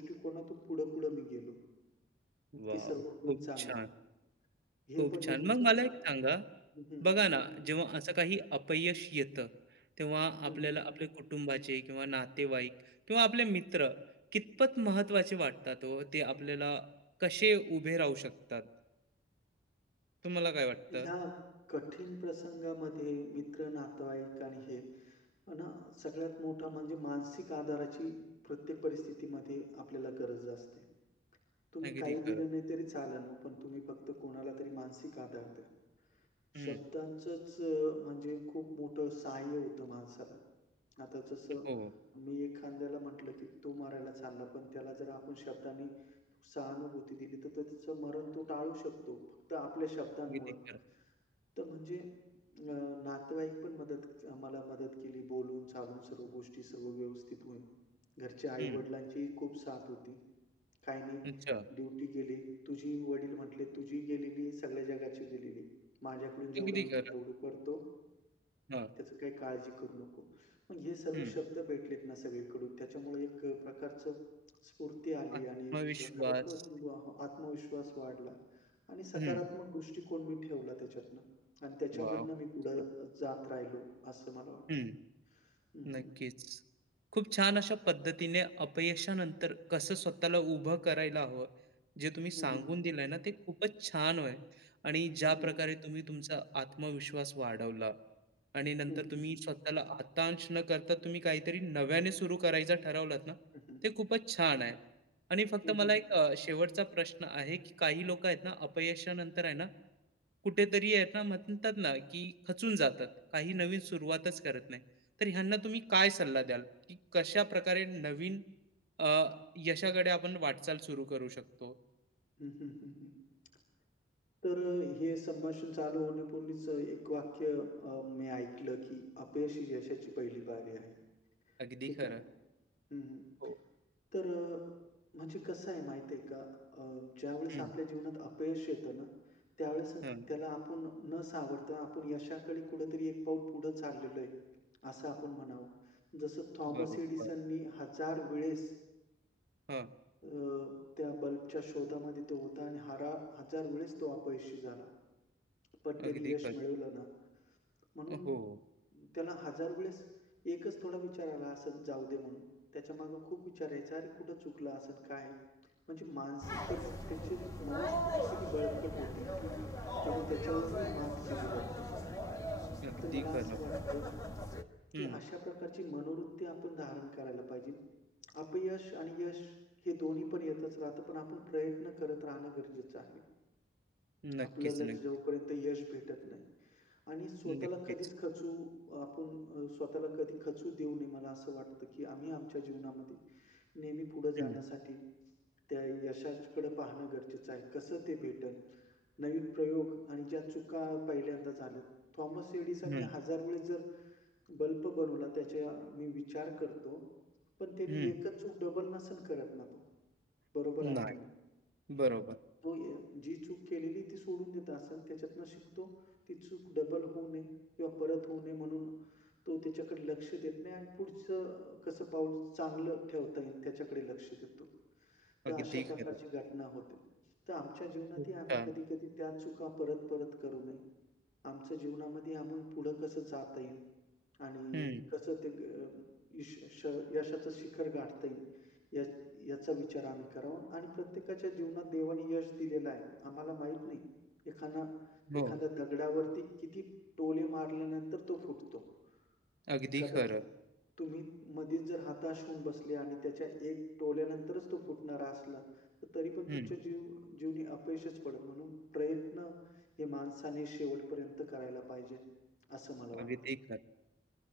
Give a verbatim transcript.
दृष्टिकोनातून पुढं-पुढं मी गेलो. ते वॉव! सर्व खूप खूप छान. जाणवलं. हे खूप छान. मग मला एक पद्धतीने सांगा, हं, हं. बघा ना, जेव्हा असं काही अपयश येतं, तेव्हा हं, आपल्याला आपले कुटुंबाचे किंवा नातेवाईक किंवा आपले मित्र कितपत महत्त्वाचे वाटतात हो? ते आपल्याला कसे उभे राहू शकतात? तुम्हाला काय वाटतं? ह्या कठीण प्रसंगामध्ये मित्र, नातेवाईक आणि हे ना सगळ्यात मोठा म्हणजे मानसिक आधाराची प्रत्येक परिस्थितीमध्ये आपल्याला गरज असते. तुम्ही अगदी काही खरं. दिलं नाही तरी चालेल ना, पण तुम्ही फक्त कोणाला तरी मानसिक आधार द्या. हं. शब्दांचंच अ, म्हणजे खूप मोठं सहाय्य होतं माणसाला. आता जसं हो. मी एखाद्याला म्हटलं, की तो मरायला चालला, पण त्याला जर आपण शब्दांनी सहानुभूती दिली, तर त्याचं मरण तो टाळू शकतो, फक्त आपल्या अगदी शब्दांमुळं. खरं. तर म्हणजे अ, नातेवाईक पण मदत मला मदत केली, बोलून, चालून सर्व गोष्टी सर्व व्यवस्थित होईल. घरच्या हं. आई-वडिलांचीही खूप साथ होती. काही नाही, अच्छा. ड्युटी गेली. तुझी वडील म्हटले, "तुझी गेलेली, सगळ्या जगाची गेलेली. माझ्याकडून जेवढं अगदी होतं खरं. तेवढं करतो. हां. त्याचं काही काळजी करू नको." मग हे सर्व हं. शब्द भेटलेत ना सगळीकडून, त्याच्यामुळे एक अ, प्रकारचं स्फूर्ती आली आणि एक आत्मविश्वास. खरोखरच व आत्मविश्वास वाढला आणि हं. सकारात्मक दृष्टिकोन मी ठेवला त्याच्यातनं आणि वॉव! त्याच्यामधनं मी पुढे जात राहिलो, असं मला वाटतं. हं. हं, हं. नक्कीच. खूप छान अशा पद्धतीने अपयशानंतर कसं स्वतःला उभं करायला हवं, जे तुम्ही हं, हं. सांगून दिलंय ना, ते खूपच छान आहे. आणि हं, ज्या हं. प्रकारे तुम्ही तुमचा आत्मविश्वास वाढवला आणि नंतर हं, तुम्ही स्वतःला हताश न करता तुम्ही काहीतरी नव्याने सुरू करायचं ठरवलात ना, हं. ते खूपच छान आहे. आणि फक्त हं, मला हं. एक अ, शेवटचा प्रश्न आहे, की काही लोकं आहेत ना, अपयशानंतर आहे ना, कुठेतरी आहे ना, म्हणतात ना, की खचून जातात. काही नवीन सुरुवातच करत नाही. तर ह्यांना तुम्ही काय सल्ला द्याल, की कशाप्रकारे नवीन अ, यशाकडे आपण वाटचाल सुरू करू शकतो? हं, हं, हं, हं. तर अ, हे संभाषण चालू होण्यापूर्वीच अ, एक वाक्य अ, मी ऐकलं, की अपयश ही यशाची पहिली पायरी आहे. अगदी ठीक आहे. खरं. हं, हं. हो. तर अ, म्हणजे कसं आहे माहिती आहे का? अ, ज्यावेळेस हं, आपल्या जीवनात अपयश येतं ना, त्यावेळेस हं. त्याला आपण न सावरता आपण यशाकडे कुठेतरी एक पाऊल पुढे चाललेलो आहे, असं आपण म्हणावं. जसं थॉमस बरोबर. एडिसननी हजार वेळेस हां. अ, त्या बल्बच्या शोधामध्ये तो होता आणि हरा हजार वेळेस तो अपयशी झाला. पण त्याने अगदी यश खरं. मिळवलं ना, म्हणून हो. त्याला हजार वेळेस एकच थोडा विचार आला असेल जाऊ दे म्हणून. त्याच्यामागे खूप विचार यायचा, अरे कुठं चुकलं असेल काय? म्हणजे मानसिक परिस्थिती त्याची मनस्थिती किती बळकट होती. त्याने त्याच्यावरही मात केलेली आहे. तर अगदी मला खरं. असं वाटतं, की हं. अशा प्रकारची मनोवृत्ती आपण धारण करायला पाहिजे. अपयश आणि यश हे दोन्ही पण येतच राहतं, पण आपण प्रयत्न करत राहणं गरजेचं आहे. नक्कीच, आपल्याला नक्कीच. जोपर्यंत यश भेटत नाही आणि स्वतःला नक्कीच. कधीच खचू आपण अ, स्वतःला कधी खचू देऊ नये. मला असं वाटतं, की आम्ही आमच्या जीवनामध्ये नेहमी पुढे हं. जाण्यासाठी त्या यशाकडे पाहणं गरजेचं आहे. कसं ते भेटेल? नवीन प्रयोग आणि ज्या चुका पहिल्यांदा झाल्यात. थॉमस एडिसनने हं. हजार वेळेस जर बल्ब बनवला त्याच्या मी विचार करतो, पण त्याने हं. एकच चूक डबल नसेल करत ना तो. बरोबर आहे का नाही. नाही? बरोबर. तो ए जी चूक केलेली ती सोडून देत असेल. त्याच्यातनं शिकतो. ती चूक डबल होऊ नये किंवा परत होऊ नये म्हणून तो त्याच्याकडे लक्ष देत नाही आणि पुढचं कसं पाऊल चांगलं ठेवता येईल त्याच्याकडे लक्ष देतो. तर अशा अगदी खरं. प्रकारची घटना होते. तर आमच्या खूप जीवनातही आम्ही छान. कधी-कधी त्या चुका परत-परत करू नये. आमच्या जीवनामध्ये आम्ही पुढं कसं जाता येईल आणि हं. कसं ते अ, यश श यशाचं शिखर गाठता येईल, या याचा विचार आम्ही करावा आणि प्रत्येकाच्या जीवनात देवाने यश दिलेलं आहे. आम्हाला माहीत नाही. एखादा हो. एखाद्या दगडावरती किती टोले मारल्यानंतर तो फुटतो. अगदी खरं. कदाचित तुम्ही मधीच जर हताश होऊन बसले आणि त्याच्या एक टोल्यानंतरच तो फुटणारा असला, तर तरी पण हं. तुमच्या जीव जीवनी अपयशच पडेल. म्हणून प्रयत्न हे माणसाने शेवटपर्यंत करायला पाहिजे, असं मला वाटतं. अगदी खरं.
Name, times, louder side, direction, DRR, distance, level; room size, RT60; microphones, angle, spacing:
voice 1, 0.0-1.5 2.7-3.7 4.9-5.9 6.8-7.1 7.3-7.4 10.4-10.8 20.9-21.3 21.7-28.2 28.4-30.8 31.7-35.7 36.5-40.4 41.0-41.7 42.1-46.0 46.4-49.2 49.5-50.6 51.6-52.1 52.5-57.6 58.2-60.2 60.8-65.7 66.0-67.8 69.0-70.1 70.4-74.2 74.6-81.2 81.6-84.6 85.4-86.1 92.4-92.7 95.2-95.5 98.9-99.2 103.5-103.8 105.6-105.9 122.4-123.1 124.4-130.9 131.8-132.2 132.9-133.5 134.1-134.7 135.1-139.1 139.6-144.3 144.8-148.7 150.2-154.9 155.8-157.1 157.9-158.3 158.9-160.0 160.4-162.5 162.7-165.4 165.9-171.9 173.0-174.1 175.0-177.8 178.3-179.6 179.8-183.1 184.4-191.7 192.0-195.0 195.7-198.8 199.2-201.8 202.1-204.2 204.5-207.0 207.6-209.8 210.5-211.3 212.6-215.9 216.3-217.5 217.8-224.7 225.1-227.0 227.5-230.8 231.4-233.8 234.4-236.0 236.3-239.1 239.4-244.0 244.4-244.9 245.3-246.8 247.2-248.8 250.0-250.2 251.0-255.9 256.1-259.5 260.0-262.2 262.7-263.3, left 1 dB, 45° left, 2 dB, 4.3 m, -41 dB
voice 2, 2.5-2.9 3.3-3.4 3.7-3.9 5.0-6.4 7.0-9.5 10.0-12.7 13.1-14.0 14.3-16.9 17.2-18.7 20.2-21.1 31.8-32.4 36.5-36.8 41.7-41.9 50.3-50.4 50.7-50.8 58.6-58.8 61.2-61.6 66.6-67.0 68.7-68.9 71.1-71.3 75.7-76.4 79.2-79.4 82.0-82.3 84.7-85.0 85.9-86.6 87.1-91.5 92.0-94.4 94.8-98.0 98.5-103.4 103.8-104.8 105.3-109.7 110.4-114.8 115.2-118.4 119.0-121.8 131.6-132.2 133.4-133.6 137.5-137.7 140.0-140.3 146.7-147.3 149.7-149.9 156.0-156.5 158.1-158.6 172.8-173.6 174.9-175.2 184.2-184.5 184.8-185.0 187.4-187.7 194.4-194.5 202.8-203.1 207.9-208.1 210.8-211.1 211.9-212.4 225.4-225.9 228.2-228.7 234.7-235.0 245.3-245.5 249.7-250.4 256.5-256.7 263.1-263.8, right 3 dB, 60° right, 13 dB, 1.1 m, -34 dB
sound 1, 166.4-174.6, equal, 20° left, 1.4 m, -40 dB
30.0 x 24.0 x 7.4 m, 0.92 s
head